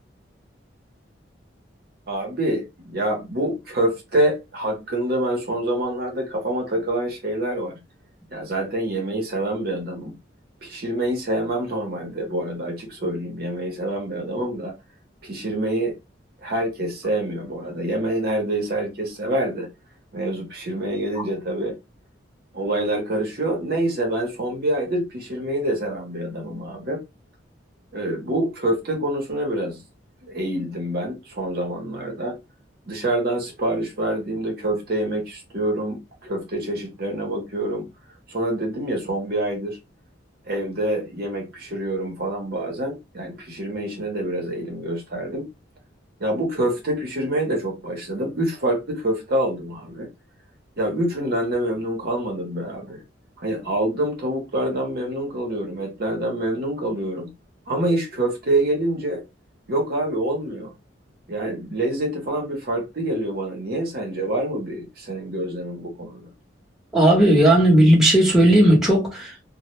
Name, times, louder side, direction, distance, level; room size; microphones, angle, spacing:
voice 1, 2.1-7.8 8.3-10.1 10.6-14.7 15.2-15.9 16.4-19.7 20.1-21.8 22.5-27.0 27.9-29.8 30.2-32.4 32.9-37.9 38.3-39.8 40.5-45.5 46.2-50.1 50.8-53.0 53.4-57.3 57.7-59.2 59.7-60.7 61.3-66.3, right 1 dB, 50° right, 0.7 m, -26 dB
voice 2, 66.9-69.5, right 1 dB, ahead, 0.9 m, -15 dB
2.1 x 2.0 x 3.0 m
head